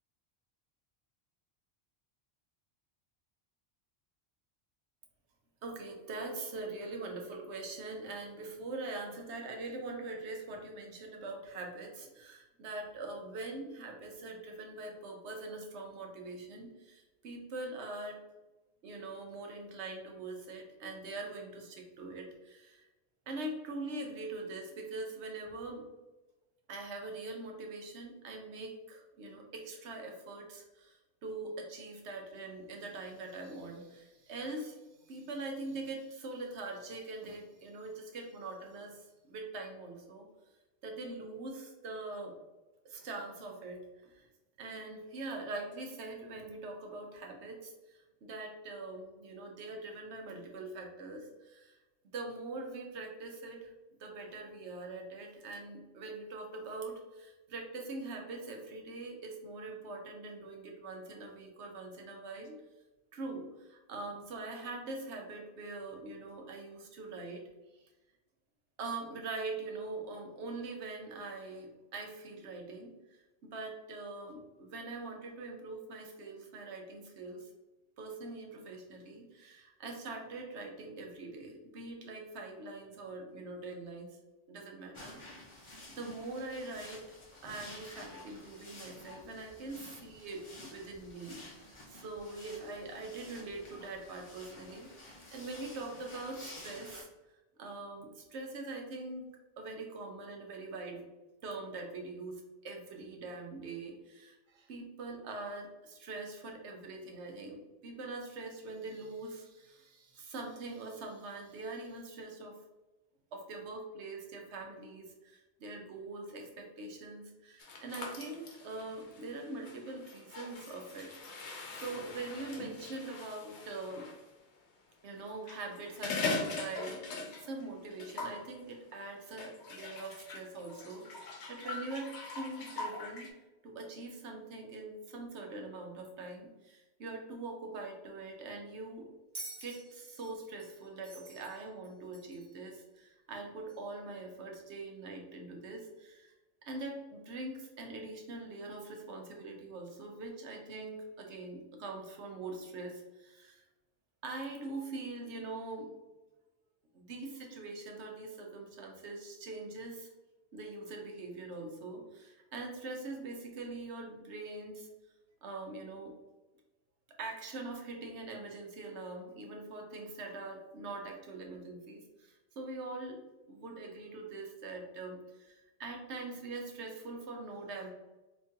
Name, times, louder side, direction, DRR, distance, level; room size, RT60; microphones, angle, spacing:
voice 1, 5.6-18.2 18.8-22.8 23.3-25.8 26.7-34.8 35.1-40.3 40.8-42.3 42.8-44.3 44.6-51.8 52.1-53.7 54.0-62.6 63.1-67.4 68.8-72.9 73.4-77.5 78.0-84.2 84.5-85.2 85.5-87.0 87.4-97.1 97.6-99.2 99.6-101.1 101.4-112.6 113.3-121.4 121.8-124.1 125.0-127.0 127.4-133.3 133.6-139.1 139.6-146.3 146.6-153.6 154.2-155.9 156.9-160.1 160.5-164.9 165.4-166.1 167.2-173.2 173.5-177.9, right 3 dB, 85° right, 2 dB, 1.0 m, -43 dB
sound 1, 84.9-97.0, left 2 dB, 30° left, 0.7 m, -51 dB
sound 2, 117.6-124.2 125.3-127.6 127.9-128.4 129.4-133.3, left 3 dB, 85° left, 0.9 m, -41 dB
Bell, 139.3-142.5 143.7-143.8, right 2 dB, 60° right, 1.3 m, -48 dB
3.6 x 3.0 x 2.6 m, 1.1 s
omnidirectional pair, 1.1 m